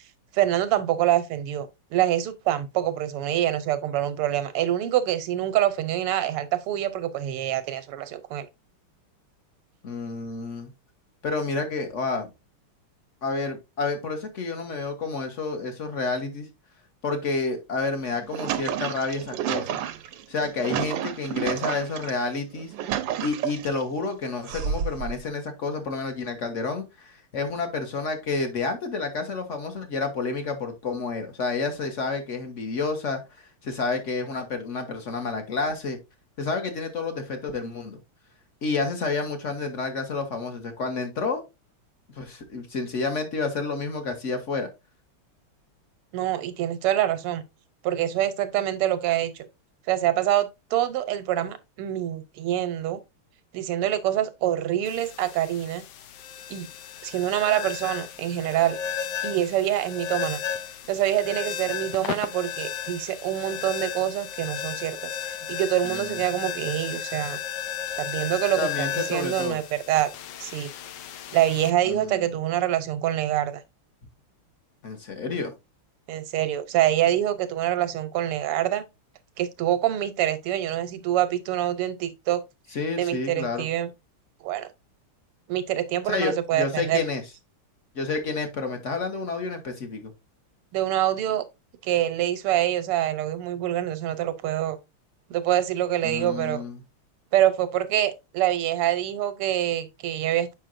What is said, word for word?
Fernando tampoco la defendió. La Jesús tampoco, porque según ella no se iba a comprar un problema. El único que sí nunca la ofendió ni nada es Altafulla, porque pues ella ya tenía su relación con él. Mm, pero mira que, ah, a ver, a ver, por eso es que yo no me veo como eso, esos realities, porque, a ver, me da como cierta rabia esas cosas. O sea, que hay gente que ingresa a esos realities y, y te lo juro que no sé cómo permanecen esas cosas, por lo menos Gina Calderón es una persona que desde antes de la Casa de los Famosos ya era polémica por cómo era. O sea, ella se sabe que es envidiosa, se sabe que es una, per- una persona mala clase, se sabe que tiene todos los defectos del mundo. Y ya se sabía mucho antes de entrar a la Casa de los Famosos. Entonces, cuando entró, pues sencillamente iba a hacer lo mismo que hacía afuera. No, y tienes toda la razón, porque eso es exactamente lo que ha hecho. O sea, se ha pasado todo el programa mintiendo, diciéndole cosas horribles a Karina y siendo una mala persona en general. Y esa vieja es mitómana. Esa vieja tiene que ser mitómana porque dice un montón de cosas que no son ciertas. Y que todo el mundo se queda como que, "Ey, o sea, estás viendo que lo que estás También sobre diciendo no todo. es verdad". Sí. La vieja dijo hasta que tuvo una relación con Legarda. ¿En serio? En serio. O sea, ella dijo que tuvo una relación con Legarda, que estuvo con míster Steven. Yo no sé si tú has visto un audio en TikTok Sí, de sí, míster claro. Steven. Bueno, míster Steven O por lo sea, yo, menos se puede yo sé quién defender. es. Yo sé quién es, pero me estás hablando de un audio en específico. De un audio que él le hizo a ella, o sea, el audio es muy vulgar, entonces no te lo puedo, no te puedo decir lo que le digo, pero, Mm, pero fue porque la vieja dijo que, que ella había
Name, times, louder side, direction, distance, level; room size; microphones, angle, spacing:
voice 1, 0.3-8.5 46.1-47.4 47.8-49.5 49.9-53.0 53.5-55.8 56.5-56.7 57.0-58.8 59.2-60.4 60.9-65.1 65.5-67.4 68.0-69.6 69.9-70.1 70.4-70.7 71.3-73.6 76.1-78.8 79.4-82.4 83.0-83.9 84.4-84.7 85.5-87.0 90.7-91.4 91.8-94.8 95.3-96.6 97.3-100.5, right 12 dB, 85° right, 1.7 m, -25 dB
voice 2, 9.8-10.7 11.2-12.3 13.2-16.5 17.0-19.8 20.3-22.7 23.2-36.0 36.4-38.0 38.6-41.4 42.1-44.7 65.9-66.2 68.6-69.6 71.9-72.3 74.8-75.5 82.7-83.7 86.1-87.2 87.9-90.1 96.0-96.8, left 4 dB, 40° left, 1.4 m, -29 dB
sound 1, 18.0-22.1 22.6-23.8 24.5-25.2, right 9 dB, 70° right, 1.2 m, -30 dB
sound 2, 54.9-71.7, left 9 dB, 70° left, 1.1 m, -34 dB
7.5 x 5.6 x 2.5 m
omnidirectional pair, 2.4 m